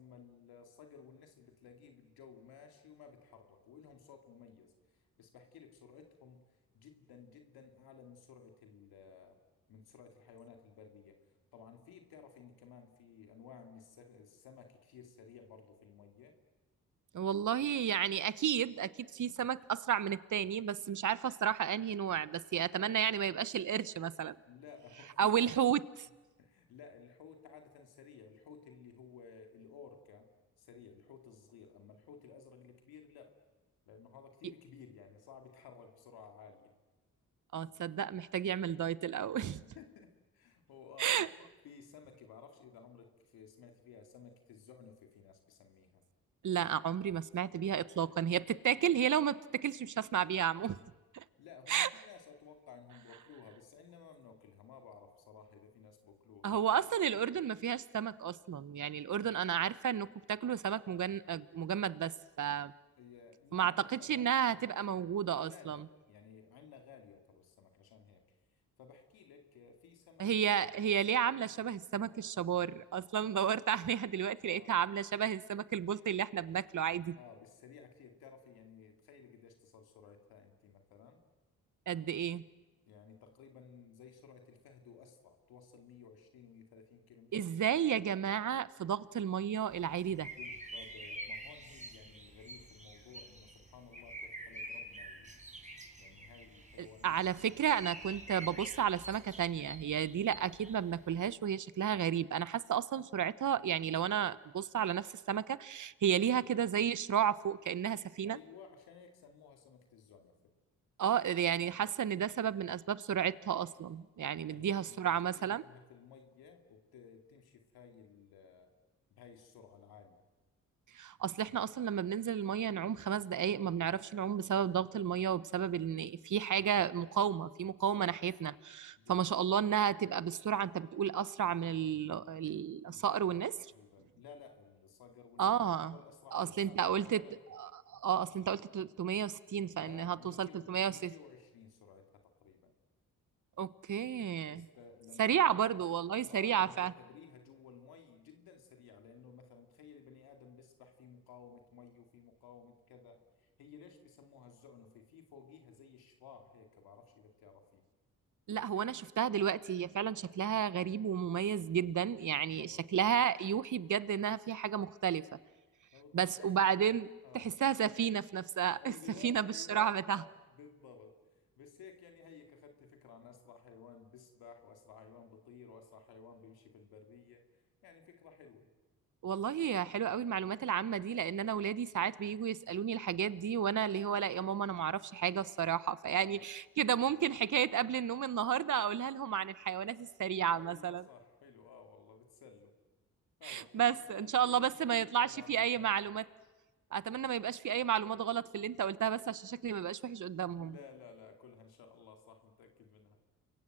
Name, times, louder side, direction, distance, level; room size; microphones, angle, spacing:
voice 1, 0.0-6.5 6.7-9.4 9.7-11.2 11.5-16.4 24.5-25.4 26.4-30.3 30.6-33.4 33.9-36.7 39.3-46.0 50.6-50.7 51.4-56.6 59.2-59.3 63.0-64.6 64.9-70.3 74.4-74.7 77.2-81.2 82.9-87.8 90.4-95.4 96.0-97.4 108.2-110.4 114.4-118.7 119.1-120.2 127.9-128.1 129.0-129.5 132.9-133.3 133.7-135.6 135.9-137.4 139.6-142.7 144.5-145.5 146.2-157.8 162.3-162.8 165.9-166.6 167.2-167.5 168.8-171.2 171.6-177.5 177.8-178.7 186.1-186.5 190.5-192.7 193.4-196.2 200.5-203.2, left 7 dB, 85° left, 2.4 m, -56 dB
voice 2, 17.1-24.4 25.2-26.1 37.5-39.6 41.0-41.3 46.4-50.8 51.1-51.2 51.7-51.9 56.4-62.1 62.4-62.7 63.5-65.8 70.2-77.2 81.9-82.4 87.3-90.3 96.8-108.4 111.0-115.6 120.9-133.5 135.4-136.0 136.3-137.2 137.6-141.1 143.6-144.6 145.2-146.9 158.5-165.3 166.1-167.1 167.3-168.9 169.2-170.2 179.2-191.0 193.4-196.2 196.9-200.7, right 9 dB, 55° right, 1.0 m, -32 dB
sound 1, 89.7-101.3, right 1 dB, 20° right, 4.8 m, -48 dB
29.0 x 23.0 x 7.8 m
supercardioid pair, 55°, 36 cm